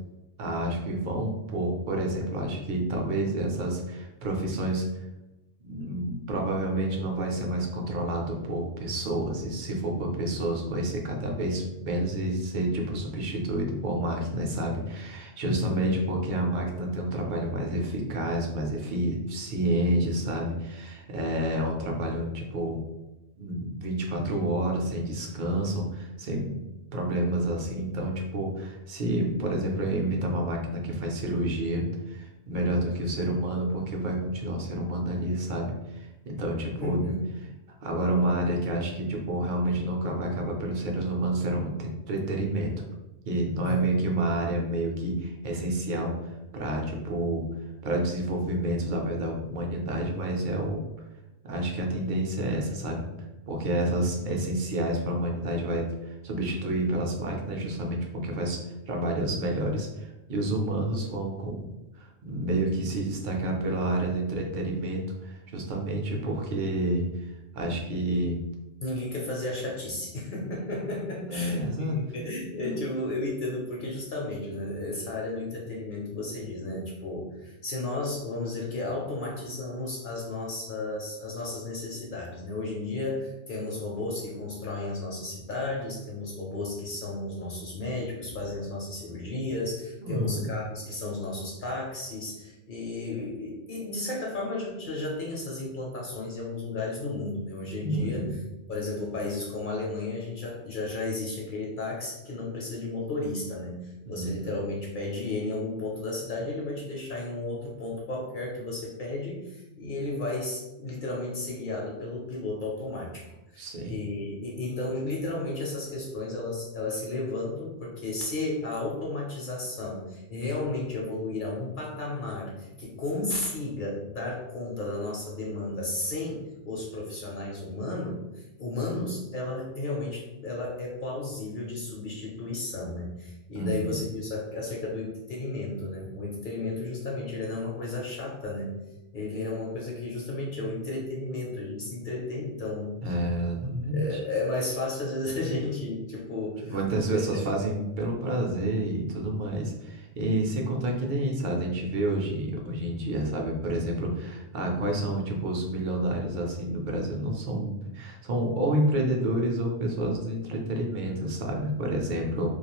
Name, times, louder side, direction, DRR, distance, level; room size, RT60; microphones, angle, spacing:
voice 1, 0.4-4.9 5.6-22.8 23.4-37.1 37.8-42.7 43.3-46.1 46.5-47.4 47.8-50.8 51.4-53.1 53.5-58.6 58.9-61.7 62.0-67.3 67.5-68.4 71.3-72.0 72.6-72.8 90.0-90.5 97.8-98.3 104.1-104.5 113.6-114.0 133.5-134.0 143.0-144.2 146.7-162.5, right 1 dB, 55° right, 0 dB, 0.6 m, -29 dB
voice 2, 15.4-15.9 36.8-37.3 43.7-44.1 68.8-98.3 98.7-138.7 139.1-143.0 143.9-146.8 147.1-147.6 162.3-162.5, left 2 dB, 55° left, -2 dB, 0.6 m, -33 dB
2.4 x 2.3 x 2.9 m, 0.97 s
omnidirectional pair, 1.2 m